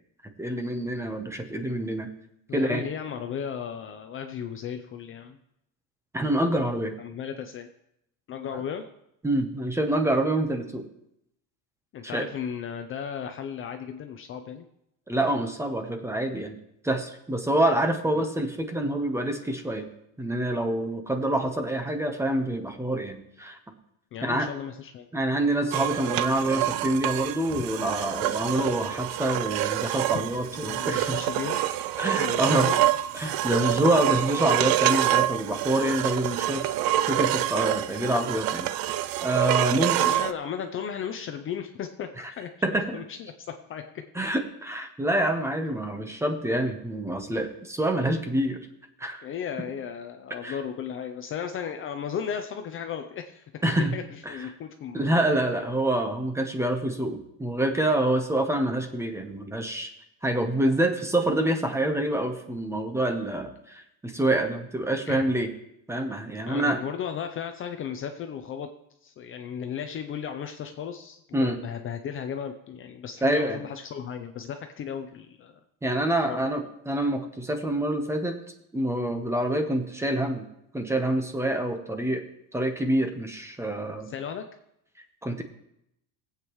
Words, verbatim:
هتقل مننا ولا مش هتقل مننا كده لا ليه يعني. يا عم عربية وافيو زي الفل يا عم. احنا نأجر عربية. عمالة تسال نأجر عربية. امم انا شايف نأجر عربية وانت اللي تسوق. انت شايف. عارف ان ده حل عادي جدا مش صعب يعني. لا هو مش صعب على فكرة، عادي يعني تحصل، بس هو عارف، هو بس الفكرة ان هو بيبقى ريسكي شوية، ان انا لو لا قدر الله حصل اي حاجة فاهم بيبقى حوار يعني. يا عم ان شاء يعني الله ما يحصلش حاجة. يعني عندي ناس صحابي كانوا راكبين عربية فاكرين بيها برضه ولا- وعملوا حادثة ودخلوا في عربيات ماشي بيها اه بيهزوها أو بيهزوا عربيات تانية مش عارف بيبقى حوار يعني، ده بيبقى فكرة في تأجير عربيات يعني. آه ممكن احنا عامة طول ما احنا مش شاربين حاجة مش هتحصل حاجة. لا يا عم عادي، ما مش شرط يعني، ما اصل السواقه ملهاش كبير. هي هي اضرار وكل حاجة، بس انا مثلا ما اظن يا اصحابك كان في حاجة غلط في حاجة مش مظبوطة في الموضوع. لا لا لا هو هو ما كانش بيعرفوا يسوقوا، وغير كده هو السواقه فعلا ملهاش كبير يعني، ملهاش حاجه، وبالذات في السفر ده بيحصل حاجات غريبه قوي في موضوع ال- السواقه ده، ما بتبقاش فاهم ليه، فاهم يعني اه انا انا. برضه والله في واحد صاحبي كان مسافر وخبط يعني من اللا شيء، بيقول لي عربية مش شفتهاش خالص، امم به- بهدلها جابها يعني، بس الحمد لله ايوه ما يعني. حدش حصل له حاجة، بس دفع كتير قوي في يعني انا الحوار ده. انا انا لما كنت مسافر المره اللي فاتت م- بالعربيه كنت شايل هم، كنت شايل هم السواقه والطريق، طريق كبير مش آه، سايق لوحدك؟ كنت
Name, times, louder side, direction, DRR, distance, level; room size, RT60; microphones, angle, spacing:
voice 1, 0.4-2.1 2.5-2.8 6.1-6.9 8.5-8.6 9.2-10.9 12.0-12.3 15.1-16.6 16.8-19.8 20.2-23.6 24.2-24.5 25.1-31.2 32.0-32.7 33.1-36.7 37.0-38.7 39.2-40.1 42.2-42.3 42.6-43.0 44.1-48.6 49.0-49.2 50.4-50.6 53.6-54.0 54.2-54.5 54.9-59.9 60.2-65.5 65.9-66.8 71.3-71.6 73.2-73.6 75.8-78.4 78.7-80.4 80.7-82.2 82.5-84.1 85.2-85.4, right 1 dB, 5° right, 6 dB, 0.9 m, -26 dB
voice 2, 2.5-5.4 7.0-7.7 8.3-8.9 11.9-14.7 24.1-25.1 27.5-27.6 30.1-30.2 30.7-31.6 31.9-32.8 39.7-44.0 49.2-55.2 65.1-65.4 66.5-68.7 69.0-75.5 76.3-76.4 84.1-84.4, left 8 dB, 30° left, 7 dB, 0.6 m, -35 dB
sound 1, 25.7-40.3, right 13 dB, 55° right, 0.6 m, -27 dB
19.5 x 8.3 x 3.1 m, 0.79 s
cardioid pair, 150°, 42 cm